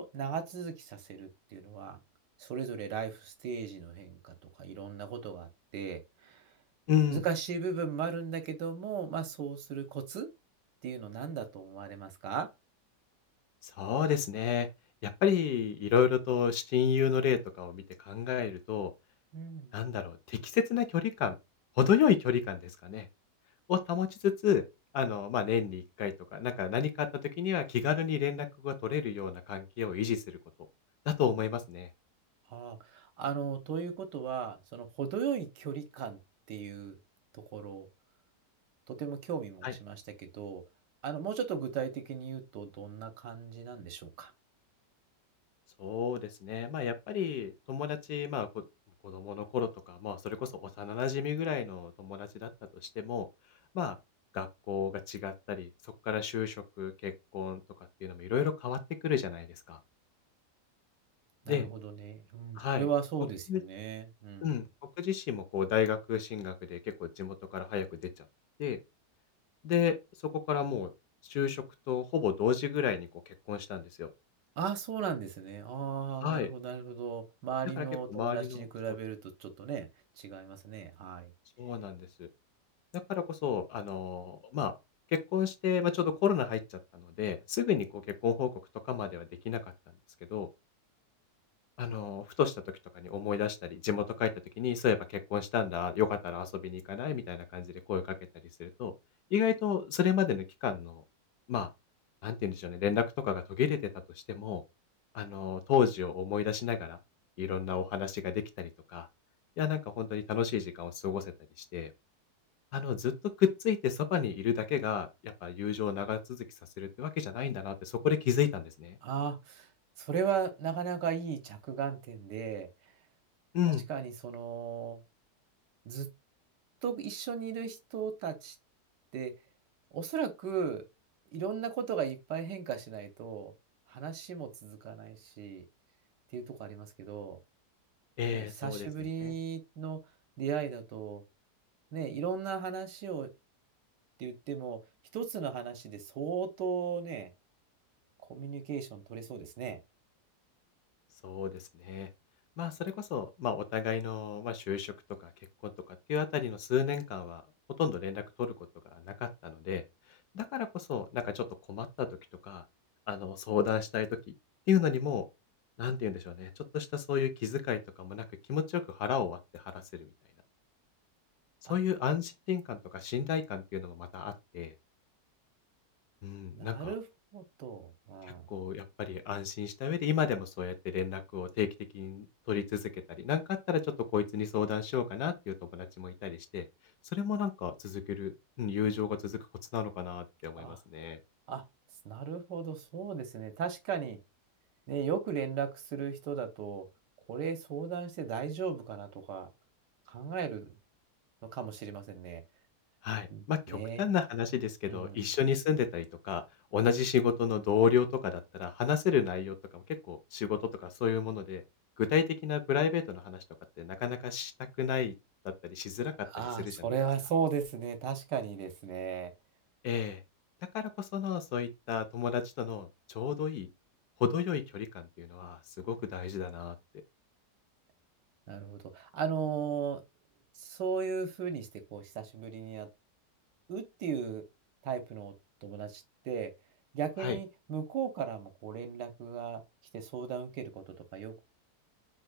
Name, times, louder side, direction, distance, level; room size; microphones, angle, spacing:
voice 1, 0.0-2.0 2.4-6.4 7.1-10.3 10.8-12.5 19.3-19.7 32.5-36.2 36.5-37.0 37.5-37.9 38.9-40.6 41.0-44.3 61.5-64.5 74.6-79.9 80.2-81.3 119.0-119.7 120.0-122.7 123.9-125.0 125.9-126.1 126.8-128.5 129.1-129.3 129.9-130.8 131.3-133.5 133.9-135.6 136.3-137.4 138.3-140.0 140.4-141.2 141.9-143.3 144.2-144.8 145.1-147.3 148.3-149.8 171.7-171.8 176.5-177.0 177.3-178.5 190.6-190.8 191.5-191.6 192.0-194.2 194.9-196.8 197.3-199.5 200.1-200.7 201.5-202.4 203.3-204.0 204.9-205.2 216.3-219.3 228.5-230.0 230.6-232.9 233.7-234.4 234.8-235.3 235.6-236.5 236.9-239.6 239.9-240.8 241.1-241.4, right 7 dB, 85° right, 1.4 m, -36 dB
voice 2, 6.9-7.2 13.6-14.7 15.0-18.9 19.7-21.4 21.8-23.1 23.7-24.6 24.9-30.4 31.1-31.9 39.6-39.7 45.8-48.6 49.0-52.5 53.0-53.3 53.7-53.9 54.3-55.7 56.0-57.6 58.0-59.8 61.5-61.7 62.6-62.9 63.5-63.6 64.4-64.7 65.0-68.0 68.6-68.8 69.6-70.0 70.5-70.9 71.2-73.1 73.5-74.1 76.2-76.5 77.8-78.7 81.6-82.3 83.1-84.7 85.1-88.5 88.8-89.6 90.3-90.5 91.8-92.6 92.9-94.3 94.6-98.1 98.6-98.9 99.3-101.0 101.5-101.7 102.2-103.8 104.3-104.6 105.1-107.0 107.4-109.1 109.6-111.2 111.6-111.9 112.7-113.1 113.4-116.4 116.8-119.0 123.5-123.8 138.2-139.3 151.2-152.1 152.6-154.9 155.2-155.3 155.6-157.4 157.8-158.5 158.9-159.8 160.3-162.1 162.4-162.6 163.1-164.1 164.7-165.2 165.8-170.1 171.7-174.7 176.2-176.9 178.2-181.7 181.9-186.7 187.1-188.3 188.6-189.4 189.7-191.2 203.0-206.4 206.7-211.6 212.0-213.4 213.8-214.5 214.8-215.1 215.6-216.9 219.8-220.2 220.7-223.7 224.2-225.6 225.9-226.7 237.2-237.4, left 8 dB, 70° left, 1.1 m, -32 dB
5.2 x 4.0 x 2.2 m
omnidirectional pair, 1.8 m